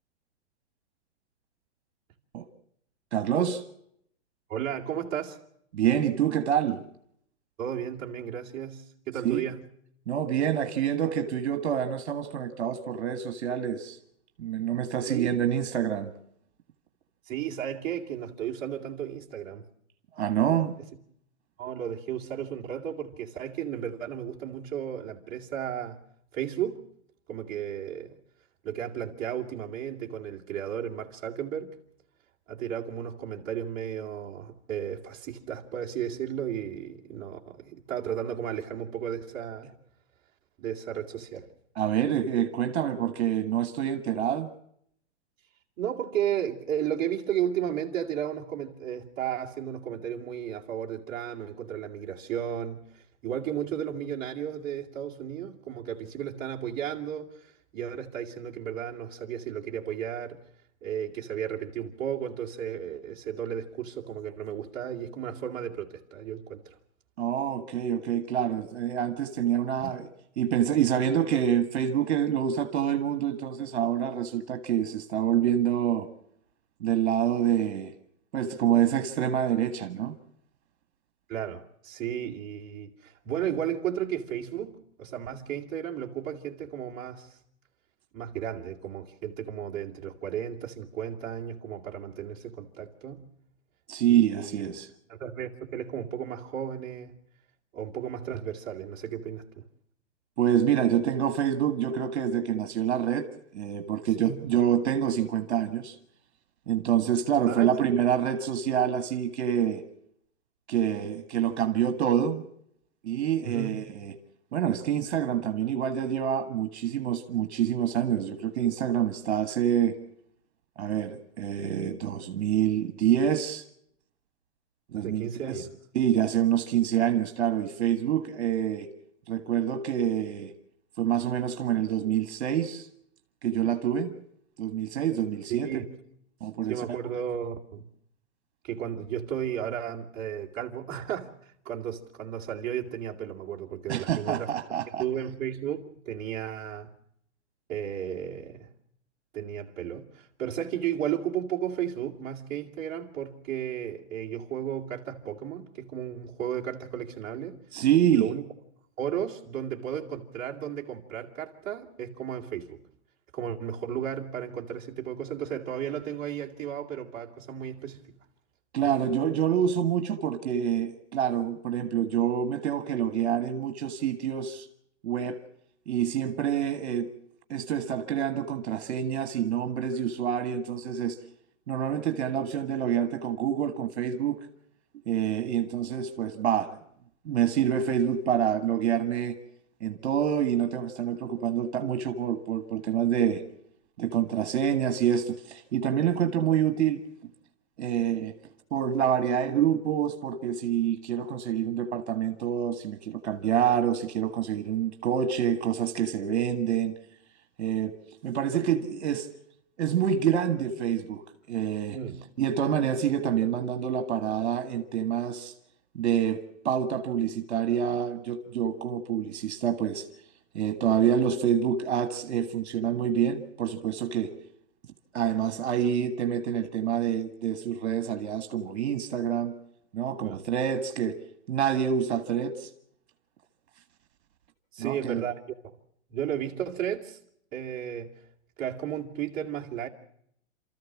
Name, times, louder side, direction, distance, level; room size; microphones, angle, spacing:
voice 1, 3.1-3.6 5.7-6.8 9.2-9.4 10.1-14.0 14.4-16.1 20.2-20.7 41.8-44.5 67.2-70.0 70.4-76.1 76.8-77.9 78.3-80.1 93.9-94.9 100.4-106.0 106.7-109.8 110.7-112.4 113.0-114.1 114.5-120.0 120.8-123.6 124.9-125.7 125.9-128.9 129.3-130.5 131.0-132.9 133.4-134.1 134.6-135.8 136.4-136.8 143.9-145.0 157.7-158.3 168.7-174.7 175.0-175.4 175.9-177.1 177.5-181.2 181.7-184.4 185.1-186.8 187.3-189.4 189.8-193.4 194.0-197.0 197.8-198.3 198.7-206.9 207.6-209.3 209.8-211.2 211.5-212.0 212.4-215.5 216.0-220.1 220.5-224.3 225.1-229.5 229.9-231.2 231.5-232.7 234.8-235.3, right 9 dB, 60° right, 1.8 m, -27 dB
voice 2, 4.5-5.4 7.6-9.6 15.1-15.3 17.3-19.6 21.6-26.0 26.3-26.8 27.3-28.2 28.6-31.7 32.5-39.7 40.6-41.5 45.8-57.3 57.7-60.4 60.8-66.6 69.8-69.9 81.3-87.4 88.1-93.3 94.1-94.7 95.1-97.2 97.7-99.4 104.2-104.4 107.5-107.9 113.4-113.8 124.9-125.6 135.5-135.9 136.7-137.9 138.6-144.5 144.9-146.9 147.7-148.7 149.3-157.6 158.1-158.4 159.0-162.8 163.3-168.0 211.9-212.2 230.2-230.4 234.7-235.3 235.6-235.7 236.1-237.2 237.5-238.1 238.6-239.9, right 10 dB, 25° right, 2.4 m, -34 dB
28.5 x 14.0 x 7.4 m
hypercardioid pair, 160°, 38 cm